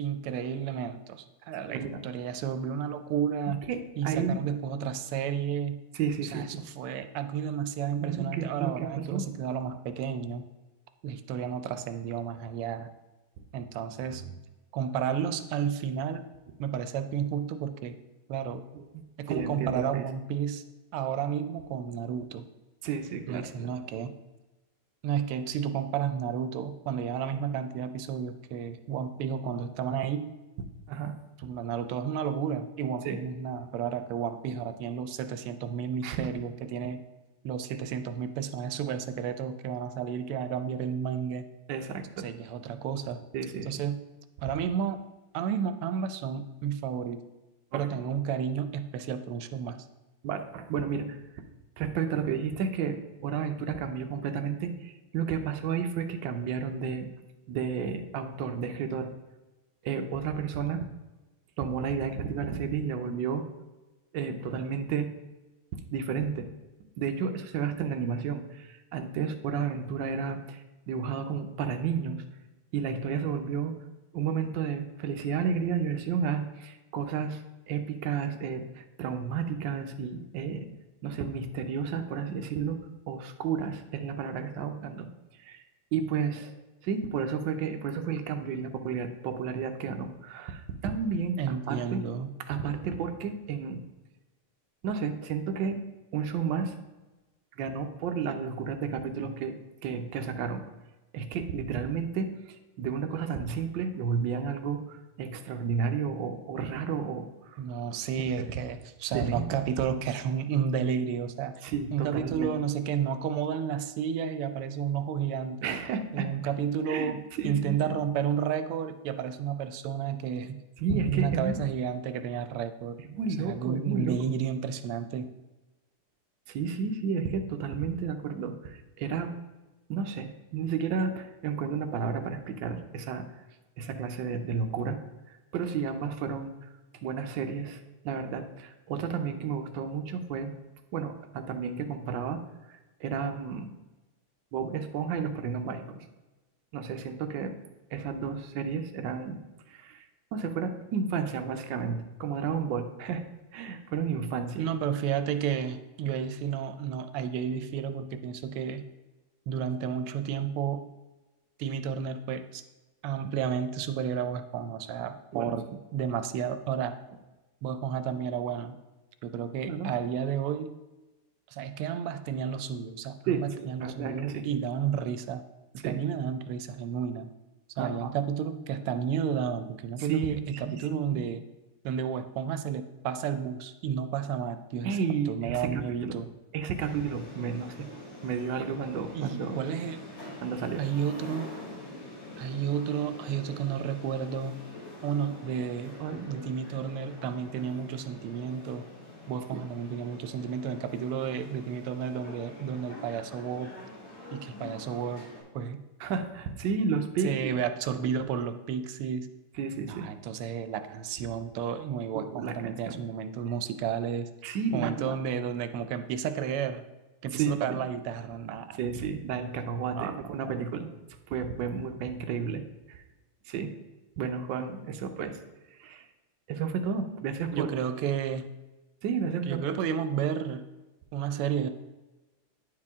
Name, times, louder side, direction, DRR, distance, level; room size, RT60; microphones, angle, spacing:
voice 1, 0.0-3.6 4.0-5.8 6.3-10.4 11.0-12.9 13.5-14.4 14.7-16.2 16.6-18.0 18.3-18.6 19.2-20.6 20.9-22.5 23.3-24.1 25.0-30.3 31.4-37.0 37.4-41.5 42.2-43.2 43.6-44.0 44.4-45.0 45.3-47.2 47.7-49.8 91.4-92.3 107.6-111.5 111.9-115.8 116.1-120.6 120.9-123.0 123.4-125.3 154.6-158.9 159.5-160.8 161.6-162.6 163.0-165.7 165.9-167.0 167.6-168.8 169.2-170.7 171.5-175.4 175.7-177.3 177.8-181.4 181.8-185.0 185.3-186.3 189.1-190.0 190.8-191.5 192.4-194.5 195.0-195.9 196.3-198.8 199.3-203.7 204.3-205.3 205.5-205.8 207.2-209.3 209.9-214.3 214.7-216.8 217.2-218.8 219.9-220.3 227.5-228.5 229.5-230.6 231.1-231.7, right 8 dB, 90° right, 10 dB, 1.5 m, -32 dB
voice 2, 1.5-2.0 3.7-4.4 5.9-6.6 8.0-9.2 18.7-19.0 19.3-20.1 22.8-23.4 30.9-31.1 33.0-33.2 36.0-36.3 37.7-37.8 41.7-42.3 43.3-43.7 47.7-48.0 50.2-51.4 51.8-57.1 57.5-59.1 59.8-60.9 61.6-63.5 64.1-65.1 65.7-66.5 67.0-72.2 72.7-73.8 74.1-80.7 81.0-82.8 83.1-85.1 85.4-85.6 85.9-86.5 86.8-92.0 92.5-93.8 94.8-95.8 96.1-96.7 97.6-99.5 99.8-100.6 101.1-107.6 108.2-108.5 109.1-109.6 111.6-112.5 115.6-116.3 116.9-118.0 120.8-121.6 123.0-124.2 126.5-129.3 129.9-133.3 133.8-135.0 135.5-136.5 137.0-140.5 140.9-142.4 142.7-143.7 144.5-146.0 146.7-147.5 147.9-149.4 149.7-150.0 150.3-153.2 153.5-154.7 165.3-165.5 169.6-169.9 173.3-174.4 175.8-176.0 177.8-178.2 180.0-180.3 180.7-181.2 184.8-186.2 186.5-187.9 188.2-189.6 190.4-190.9 196.0-196.3 199.5-199.7 206.0-207.6 209.6-210.1 212.1-213.0 214.4-215.1 217.4-217.8 218.8-220.9 221.3-222.6 222.9-223.0 223.5-223.7 224.2-225.4 225.7-226.0 226.5-227.7 229.0-229.6, right 6 dB, 70° right, 5 dB, 1.3 m, -32 dB
sound 1, 186.7-205.4, left 1 dB, 90° left, 3.5 m, -45 dB
9.8 x 4.8 x 3.5 m, 1.1 s
omnidirectional pair, 2.4 m